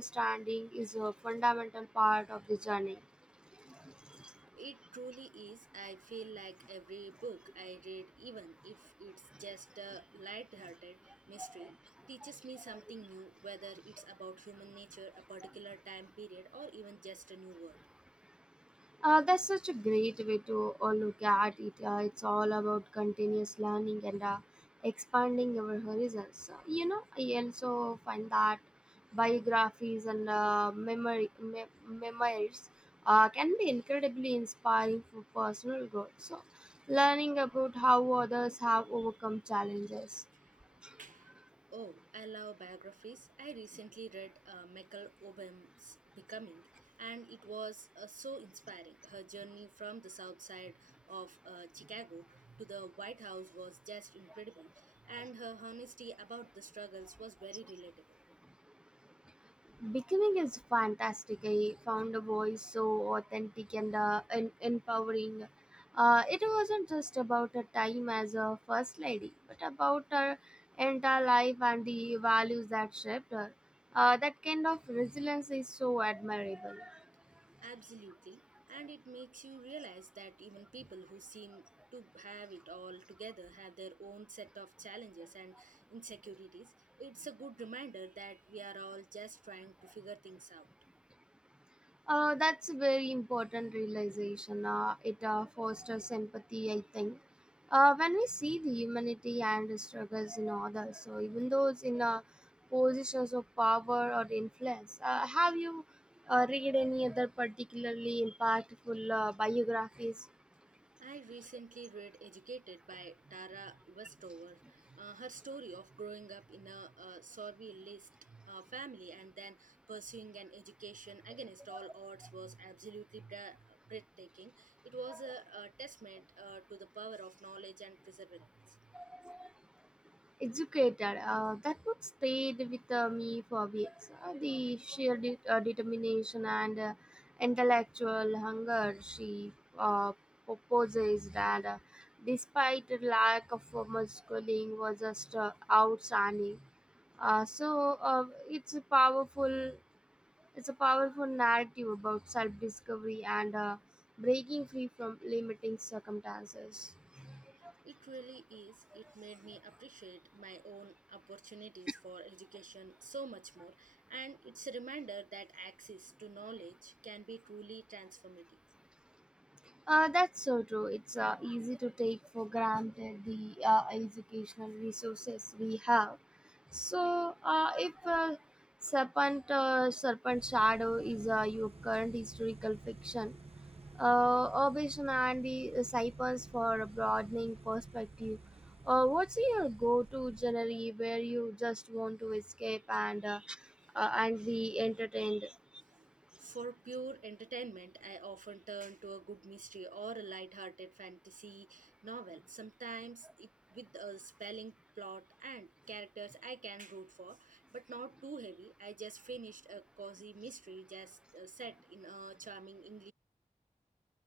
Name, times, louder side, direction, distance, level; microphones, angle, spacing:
voice 1, 0.0-3.0 11.4-11.5 19.0-24.4 24.8-28.6 29.1-32.5 33.1-36.4 36.9-40.1 59.8-65.5 66.0-69.3 69.6-70.4 70.8-73.5 73.9-76.9 92.1-97.2 97.7-102.2 102.7-105.8 106.3-110.1 128.9-129.5 130.4-131.9 132.2-133.9 134.2-136.9 137.4-139.5 139.8-140.1 140.5-141.8 142.2-146.6 147.2-149.8 150.8-153.8 154.2-156.9 169.9-176.2 176.7-178.4 178.9-183.3 184.0-188.4 188.9-193.4 194.0-195.5, right 1 dB, 5° right, 0.7 m, -33 dB
voice 2, 4.5-11.8 12.1-17.8 40.3-41.3 41.7-58.2 77.6-78.4 78.7-81.7 81.9-86.7 87.0-90.7 111.0-128.9 157.5-168.6 192.7-193.0 193.8-193.9 194.7-194.8 195.9-196.1 196.4-213.1, right 4 dB, 70° right, 1.2 m, -48 dB
sound 1, 180.3-190.5, right 3 dB, 45° right, 1.1 m, -52 dB
wide cardioid pair, 65°, 14 cm